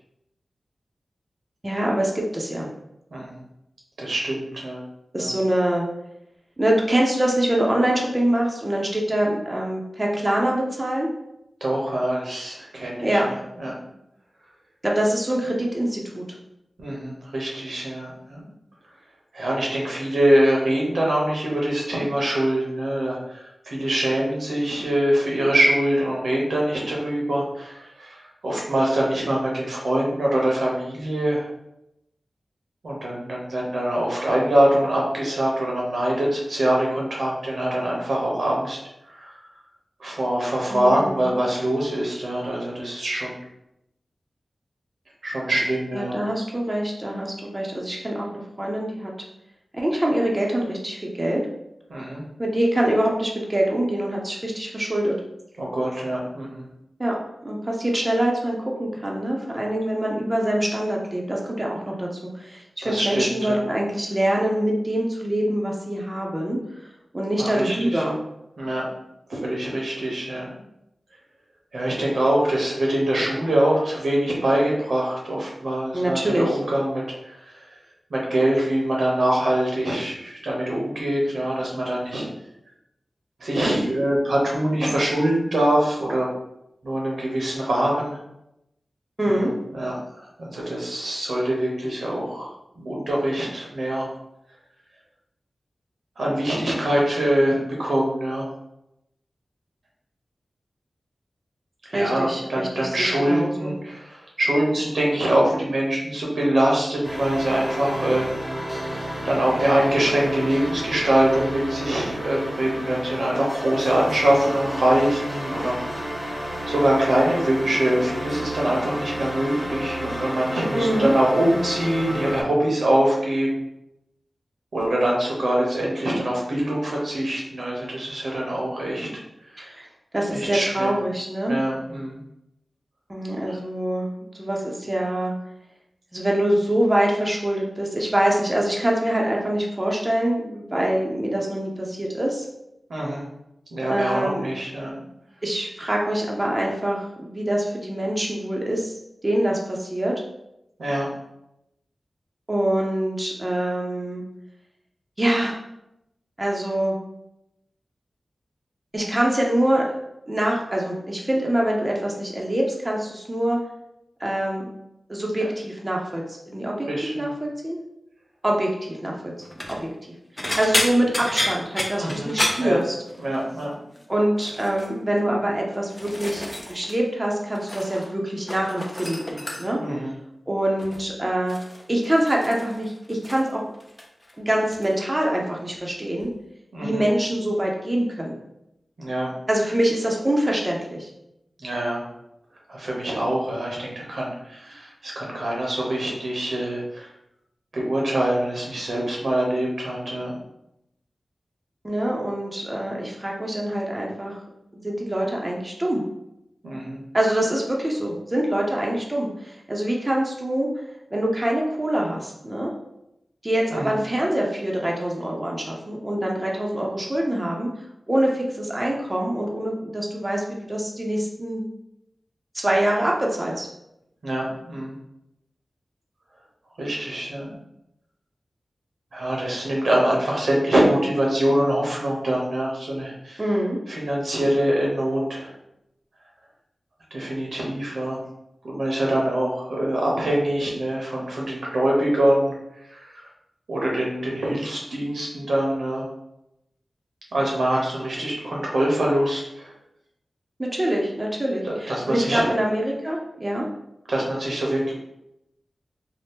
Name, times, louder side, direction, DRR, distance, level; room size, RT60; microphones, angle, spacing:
voice 1, 1.6-2.7 5.1-5.8 6.6-11.1 13.0-13.3 14.8-16.3 40.7-41.4 45.9-48.3 48.6-49.1 49.7-51.4 52.4-55.1 57.0-57.1 57.4-62.1 62.3-66.6 67.1-68.2 75.9-76.6 89.2-89.5 101.9-103.7 120.7-121.1 129.6-129.9 130.1-131.6 133.1-134.1 134.4-135.3 136.1-142.5 143.9-144.4 145.4-148.9 149.2-150.1 152.5-154.2 155.2-155.6 156.4-157.0 158.9-160.0 160.3-163.6 164.2-164.7 165.1-166.9 167.2-167.8 168.4-169.3 169.7-169.9 170.5-173.0 174.1-179.8 180.5-181.6 181.9-183.6 184.4-186.3 186.8-188.4 189.5-191.1 201.8-204.4 204.7-206.0 207.1-210.7 211.1-212.7 213.4-217.7 218.1-221.6 222.5-223.7 233.4-233.8 250.6-253.7, right 1 dB, 30° right, -2 dB, 0.6 m, -24 dB
voice 2, 3.1-3.4 4.0-4.8 5.2-5.3 11.6-13.7 16.8-18.4 19.3-28.2 28.4-31.5 32.8-38.8 39.1-39.3 40.0-43.4 45.2-46.2 51.9-52.2 55.6-56.7 62.8-63.6 67.4-68.0 68.6-68.9 69.3-70.6 71.7-77.0 78.1-82.3 83.4-86.3 86.8-88.2 89.3-92.5 92.8-94.1 96.2-98.5 101.9-108.3 109.2-115.8 116.7-123.5 124.7-129.1 130.3-130.9 131.5-132.2 142.9-143.2 143.7-145.0 150.8-151.1 166.9-167.3 172.0-172.8 173.2-173.7 179.8-180.1 186.7-187.0 189.0-189.3 191.6-192.0 192.7-197.1 197.7-200.3 206.6-207.0 213.7-213.9 224.2-224.9 226.8-227.5 229.1-233.4 233.9-235.5 237.1-238.2 238.6-242.5 242.9-243.3 243.7-246.0 247.3-249.4 251.6-252.4 254.1-254.9, right 1 dB, 80° right, -3 dB, 0.8 m, -24 dB
sound 1, 107.0-122.4, equal, 5° left, 1.0 m, -31 dB
sound 2, 169.4-169.8 170.4-173.4 173.7-174.0 174.4-174.9 175.6-177.0 177.3-178.1 178.4-179.9 180.8-181.1 181.5-183.5 183.8-184.3 184.7-184.9 186.2-186.3, left 1 dB, 20° left, 0.5 m, -30 dB
2.7 x 2.0 x 3.4 m, 0.84 s
cardioid pair, 45°, 0 cm